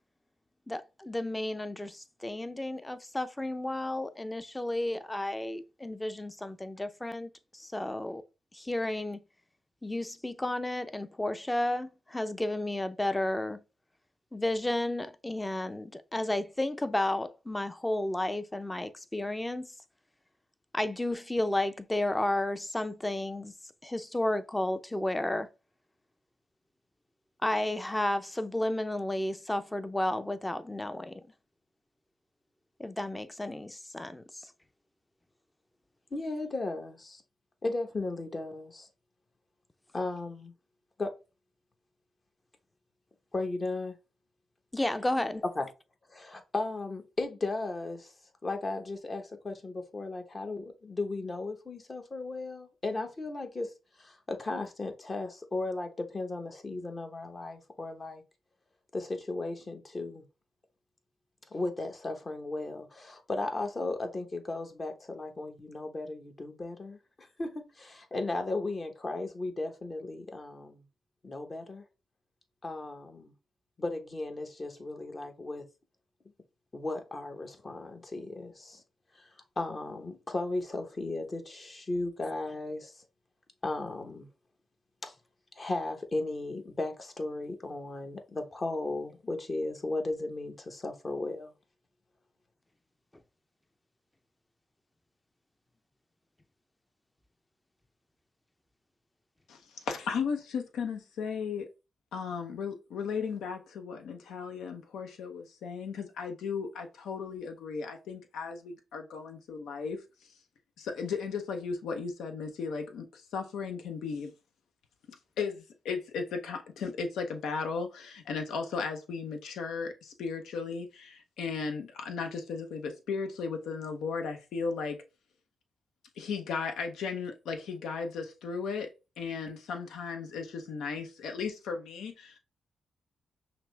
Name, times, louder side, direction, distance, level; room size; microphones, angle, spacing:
voice 1, 0.7-8.2 8.5-9.2 9.8-13.6 14.3-19.6 20.7-23.5 23.8-25.5 27.4-31.2 32.8-34.5 44.7-45.4, left 1 dB, 15° left, 0.5 m, -32 dB
voice 2, 36.1-37.2 37.6-38.9 39.9-40.5 41.0-41.1 43.3-44.0 45.4-45.7 46.1-48.1 48.4-58.2 58.9-60.3 61.5-70.8 71.2-71.8 72.6-73.3 73.8-75.7 76.7-78.8 79.1-83.0 83.6-84.3 85.0-85.1 85.5-91.5, left 2 dB, 40° left, 1.0 m, -36 dB
voice 3, 99.5-101.7 102.1-110.0 110.8-114.3 115.4-125.0 126.2-128.9 129.2-132.4, left 5 dB, 85° left, 0.6 m, -36 dB
5.8 x 2.0 x 3.2 m
cardioid pair, 60°, 0 cm